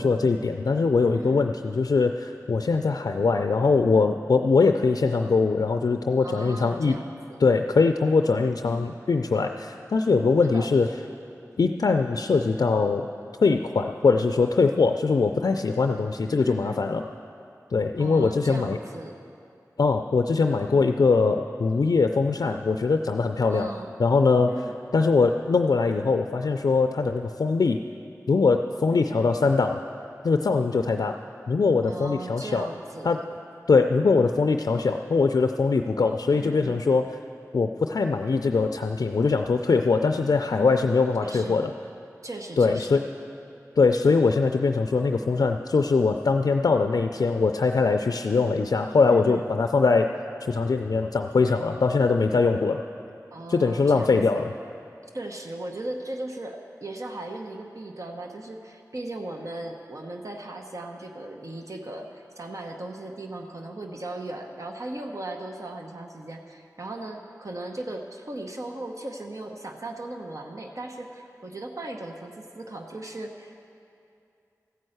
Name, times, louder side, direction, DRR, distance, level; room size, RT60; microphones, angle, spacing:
voice 1, 0.0-7.0 7.4-10.9 11.6-13.1 13.4-17.0 17.7-18.8 19.8-23.7 24.0-24.5 24.9-27.8 28.3-29.8 30.2-31.2 31.5-32.6 33.0-33.2 33.7-37.0 37.5-41.7 42.6-43.0 43.8-50.1 50.5-52.8 53.5-54.5, left 4 dB, 75° left, 6 dB, 0.4 m, -22 dB
voice 2, 1.2-1.5 6.2-7.4 10.4-10.7 16.4-16.8 18.0-19.2 23.5-23.9 24.5-24.8 28.9-29.3 31.9-33.2 36.4-36.8 41.2-41.6 42.2-43.0 49.1-49.4 53.3-54.2 55.1-73.7, right 2 dB, 55° right, 2 dB, 0.9 m, -37 dB
14.5 x 5.4 x 7.8 m, 2.5 s
wide cardioid pair, 50°, 6 cm